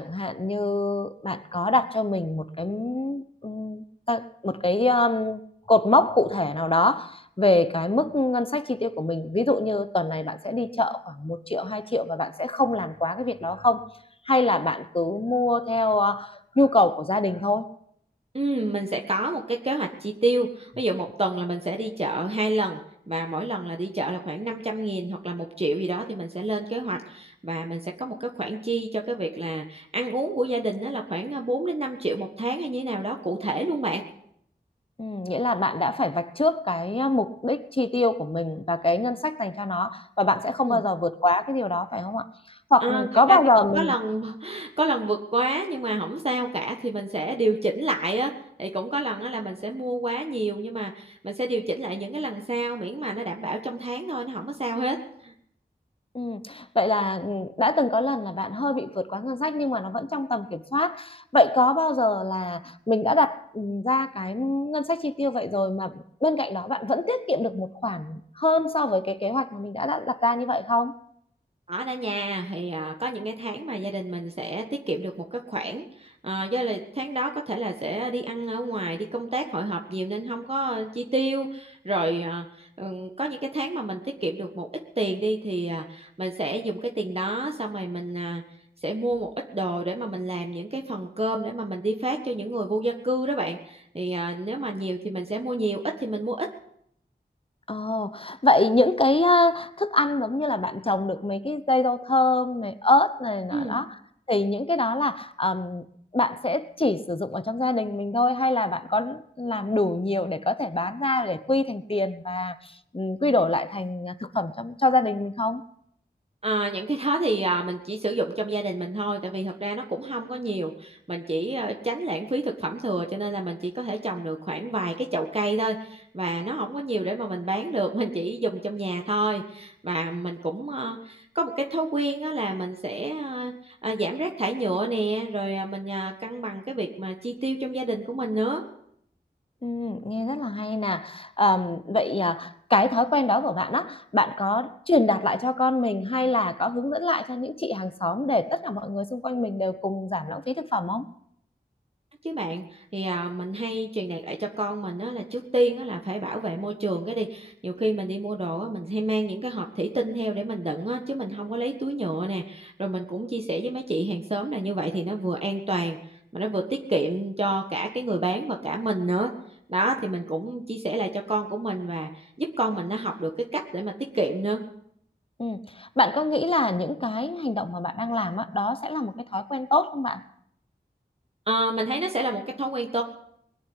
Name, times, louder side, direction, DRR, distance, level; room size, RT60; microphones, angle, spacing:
voice 1, 0.0-5.4 5.7-13.9 14.3-17.7 35.0-43.9 56.1-70.9 97.7-103.9 104.3-105.8 106.1-115.6 139.6-151.1 175.4-180.2, left 2 dB, 30° left, 13 dB, 0.9 m, -24 dB
voice 2, 18.3-22.8 23.1-34.0 40.6-40.8 42.8-43.4 43.7-48.3 48.6-55.0 55.2-55.3 71.7-84.7 85.0-88.4 88.8-96.5 103.5-103.8 116.4-138.6 152.2-169.3 169.7-174.6 181.5-183.0, right 1 dB, 35° right, 3 dB, 1.5 m, -28 dB
20.5 x 7.1 x 9.9 m, 0.70 s
wide cardioid pair, 40°, 18 cm